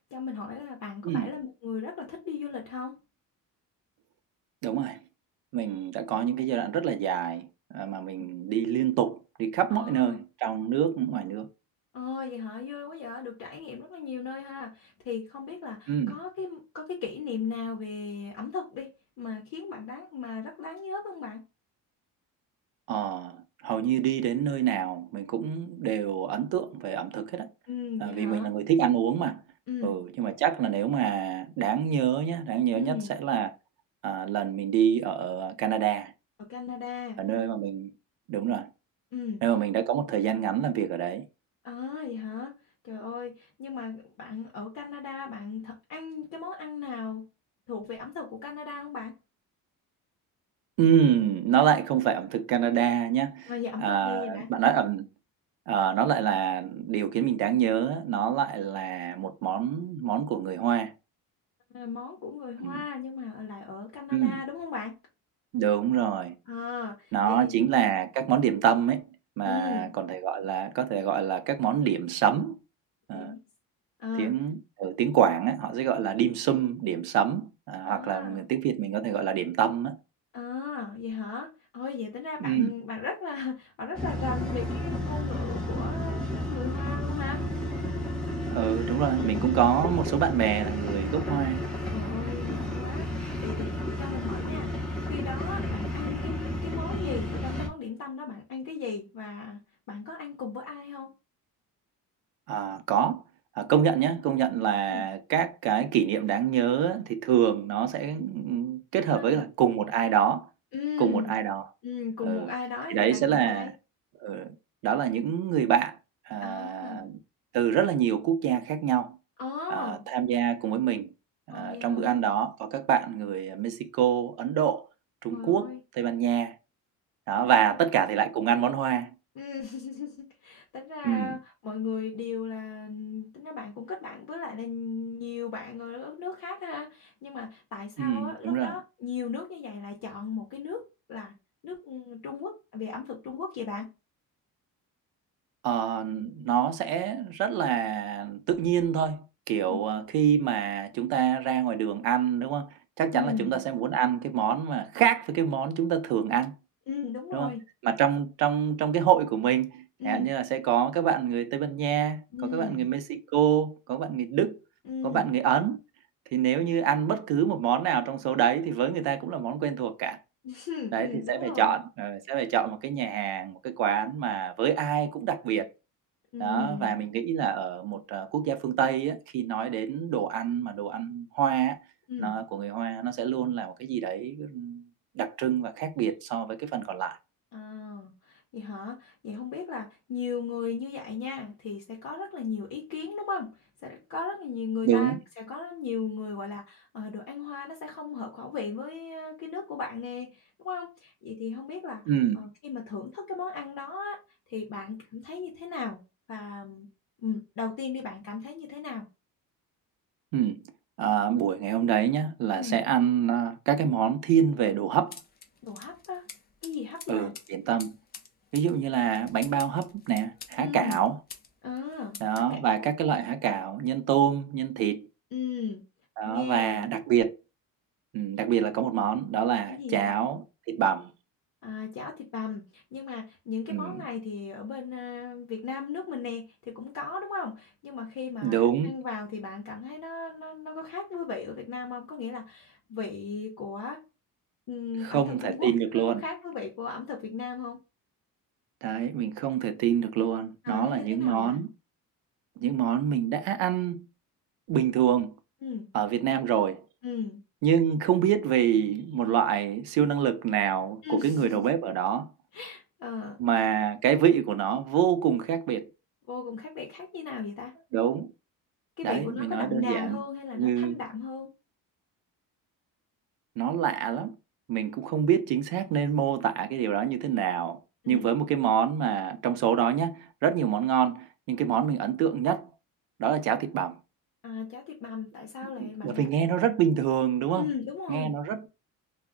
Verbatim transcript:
Cho mình hỏi là bạn có phải Ừm. là một người rất là thích đi du lịch hông? Đúng rồi, mình đã có những cái giai đoạn rất là dài, à, mà mình đi liên tục, đi khắp mọi nơi, Ờ. trong nước, ngoài nước. Ồ, vậy hả? Vui quá vậy, được trải nghiệm rất là nhiều nơi ha. Thì không biết là Ừm. có cái có cái kỷ niệm nào về ẩm thực đi, mà khiến bạn đáng mà rất đáng nhớ không bạn? Ờ, hầu như đi đến nơi nào mình cũng đều ấn tượng về ẩm thực hết á, Ừm, vậy à, vì mình là hả? người thích ăn uống mà. Ừ, Ừm. nhưng mà chắc là nếu mà đáng nhớ nhá, đáng nhớ nhất Ừm. sẽ là, à, lần mình đi ở Canada. Ở Canada. Ở nơi mà mình đúng rồi, Ừm. nơi mà mình đã có một thời gian ngắn làm việc ở đấy. À, vậy hả? Trời ơi, nhưng mà bạn ở Canada bạn th ăn cái món ăn nào thuộc về ẩm thực của Canada hông bạn? Ừm, nó lại không phải ẩm thực Canada nhá. Ờ, vậy ẩm thực À, gì vậy bạn? bạn nói ẩm ờ, nó lại là điều khiến mình đáng nhớ á, nó lại là một món món của người Hoa. À, món của người Ừm. Hoa nhưng mà lại ở Ừm. Canada, đúng hông bạn? Đúng rồi, À, nó thì chính là các món điểm tâm ấy, mà Ừm. còn thể gọi là có thể gọi là các món điểm sắm. Ờ, Điểm s ờ. tiếng ở tiếng Quảng á, họ sẽ gọi là dim sum, điểm sắm, à, hoặc là À. người tiếng Việt mình có thể gọi là điểm tâm á. À, vậy hả? Ôi, vậy tính ra Ừm. bạn bạn rất là bạn rất là rành về cái ngôn ngữ của người Hoa luôn ha? Ừ, đúng rồi, mình cũng có một số bạn bè là người gốc Hoa. Trời ơi, giỏi quá! Vậy thì cho mình hỏi nha, khi đó bạn ăn cái cái món gì? Ở trong cái món điểm tâm đó bạn ăn cái gì? Và bạn có ăn cùng với ai hông? À, có, à, công nhận nhá, công nhận Ừm. là các cái kỷ niệm đáng nhớ á, thì thường nó sẽ, ừm, kết hợp với là cùng một ai đó, cùng một Ừm, ai đó. ừm, cùng một Ừ, ai đó thì thì đấy là sẽ cùng là ai? ừ, đó là những người bạn, à, À. từ rất là nhiều quốc gia khác nhau, à, Ồ! tham gia cùng với mình, Ồ, à, vậy trong bữa hả? ăn đó. Có các bạn người, à, Mexico, Ấn Độ, Trung Trời Quốc, ơi! Tây Ban Nha, đó, và tất cả thì lại cùng ăn món Hoa. Ừm, tính ra Ừm. mọi người đều là tính ra bạn cũng kết bạn với lại là nhiều bạn ở đất nước khác ha. Nhưng mà tại sao Ừm, á, đúng lúc rồi. đó nhiều nước như vậy lại chọn một cái nước là nước, ưm, Trung Quốc, về ẩm thực Trung Quốc vậy bạn? Ờ, nó sẽ rất là tự nhiên thôi, kiểu, Ừm. ờ, khi mà chúng ta ra ngoài đường ăn, đúng không? Chắc chắn là chúng ta Ừm. sẽ muốn ăn cái món mà khác với cái món chúng ta thường ăn, Ừm, đúng đúng không? rồi. Mà trong trong trong cái hội của mình, chẳng hạn Ừm. như là sẽ có các bạn người Tây Ban Nha, có các bạn người Ừm. Mexico, có bạn người Đức, có Ừm. bạn người Ấn, thì nếu như ăn bất cứ một món nào trong số đấy thì với người ta cũng là món quen thuộc cả. Đấy, thì Ừm, sẽ đúng phải rồi. chọn, ờ, sẽ phải chọn một cái nhà hàng, một cái quán mà với ai cũng đặc biệt. Đó, và Ừm. mình nghĩ là ở một, ờ, quốc gia phương Tây á, khi nói đến đồ ăn mà đồ ăn Hoa á, Ừm. nó của người Hoa nó sẽ luôn là một cái gì đấy, ưm, đặc trưng và khác biệt so với cái phần còn lại. À, vậy hả? Vậy hông biết là nhiều người như vậy nha, thì sẽ có rất là nhiều ý kiến, đúng hông? Sẽ có rất là nhiều người ta Đúng. sẽ có nhiều người, gọi là, ờ, đồ ăn Hoa nó sẽ không hợp khẩu vị với, ơ, cái nước của bạn nè, đúng hông? Vậy thì hông biết là, Ừm. ờ, khi mà thưởng thức cái món ăn đó á, thì bạn cảm thấy như thế nào? Và, ừm, đầu tiên đi bạn cảm thấy như thế nào? Ừm, ờ, buổi ngày hôm đấy nhá, là sẽ Ừm. ăn, a, các cái món thiên về đồ hấp. Đồ hấp á? Cái gì hấp vậy bạn? Ừ, điểm tâm. Ví dụ như là bánh bao hấp nè, há Ừm, cảo. à, há Đó, cảo. và các cái loại há cảo, nhân tôm, nhân thịt. Ừm, Đó, nghe và đặc biệt, ừm, đặc biệt là có một món đó Cái là gì vậy bạn? cháo thịt bằm. À, cháo thịt bằm. Nhưng mà những cái món Ừm. này thì ở bên, a, Việt Nam nước mình nè, thì cũng có, đúng hông? Nhưng mà khi mà Đúng. ăn vào thì bạn cảm thấy nó nó nó có khác với vị ở Việt Nam hông? Có nghĩa là vị của, ừm, ẩm Không thực thể Trung Quốc tin được nó có luôn. khác với vị của ẩm thực Việt Nam hông? Đấy, mình không thể tin được luôn. À, Nó nó là như thế những nào vậy bạn? món những món mình đã ăn bình thường Ừm. ở Việt Nam rồi, Ừm. nhưng không biết vì một loại siêu năng lực nào của cái người đầu bếp ở đó Ờ. mà cái vị của nó vô cùng khác biệt. Vô cùng khác biệt, khác như nào vậy ta? Đúng. Cái vị của Đấy, nó mình có nói đậm đơn đà giản hơn hay là nó như thanh đạm hơn? Nó lạ lắm, mình cũng không biết chính xác nên mô tả cái điều đó như thế nào. Nhưng Ừm. với một cái món mà trong số đó nhá, rất nhiều món ngon, nhưng cái món mình ấn tượng nhất đó là cháo thịt bằm. À, cháo thịt bằm, tại sao lại Bởi bạn vì lại nghe nó rất bình thường, đúng không? Ừm, đúng Nghe rồi. nó rất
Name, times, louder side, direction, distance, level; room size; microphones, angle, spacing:
voice 1, 0.0-2.9 9.7-10.2 11.9-18.9 19.2-21.4 27.7-28.5 29.7-30.0 32.7-33.2 36.5-37.2 39.1-39.4 41.6-42.5 42.8-47.3 47.7-49.2 53.5-54.5 61.7-65.0 66.5-67.6 69.4-69.9 73.1-73.4 74.0-74.3 77.9-78.4 80.3-87.4 89.2-89.4 91.9-99.6 99.9-101.1 104.9-105.0 109.1-109.5 110.7-111.4 111.8-113.7 116.4-117.1 119.4-120.0 121.5-122.2 125.3-125.8 127.4-127.8 129.4-131.4 131.6-140.8 141.1-141.3 141.6-143.9 149.7-149.8 153.1-153.7 156.9-157.6 160.0-160.3 162.3-162.9 164.9-165.3 170.4-171.7 176.3-177.1 182.1-182.3 187.5-202.0 202.3-204.2 204.5-206.0 206.3-206.9 207.2-209.1 212.5-212.8 215.6-216.2 216.6-217.3 220.6-221.0 221.6-222.2 222.5-222.9 225.3-225.8 226.2-226.9 229.7-230.1 231.6-238.6 238.8-244.0 244.7-247.8 250.6-251.6 255.6-255.9 257.0-257.4 261.0-261.7 262.5-263.4 266.3-267.7 269.0-271.5 278.0-278.3 284.4-286.3 287.6-288.3, left 6 dB, 65° left, 0.7 m, -36 dB
voice 2, 4.6-5.0 5.5-11.5 15.9-16.2 22.9-27.5 28.0-29.4 29.8-33.5 34.0-36.1 37.2-37.9 38.3-38.7 39.4-41.3 50.8-53.5 53.8-55.1 55.7-60.9 62.6-62.8 64.1-64.4 65.5-66.3 67.1-69.1 69.4-72.6 73.1-73.3 74.2-80.0 82.4-82.7 88.5-91.7 102.5-103.2 103.6-110.5 111.0-111.6 112.2-112.5 112.9-113.7 114.2-114.5 114.8-116.0 116.3-117.2 117.5-119.2 119.7-121.1 121.5-124.9 125.2-126.5 127.3-129.1 131.0-131.4 138.0-138.7 145.6-152.7 153.0-156.5 157.3-157.5 157.8-164.6 165.0-165.8 166.3-170.2 170.9-175.7 176.4-181.8 182.2-184.8 185.2-187.2 194.9-195.2 202.1-202.5 210.3-210.6 211.0-215.2 217.1-218.0 218.5-221.2 222.2-225.1 226.2-227.3 228.1-231.1 233.7-234.0 238.4-238.9 245.0-246.2 248.8-251.7 252.6-254.1 254.7-255.3 255.9-256.8 257.6-262.3 263.4-265.9 267.9-268.3 269.0-270.2 270.5-271.0 273.6-274.3 274.7-277.8 278.1-282.7 283.2-284.0 285.8-287.7 288.1-288.7, right 9 dB, 85° right, 0.5 m, -26 dB
sound 1, 83.9-97.7, left 1 dB, ahead, 0.8 m, -32 dB
sound 2, 215.1-221.5 221.8-222.5, left 6 dB, 25° left, 0.4 m, -47 dB
2.3 x 2.1 x 3.5 m
cardioid pair, 120°, 36 cm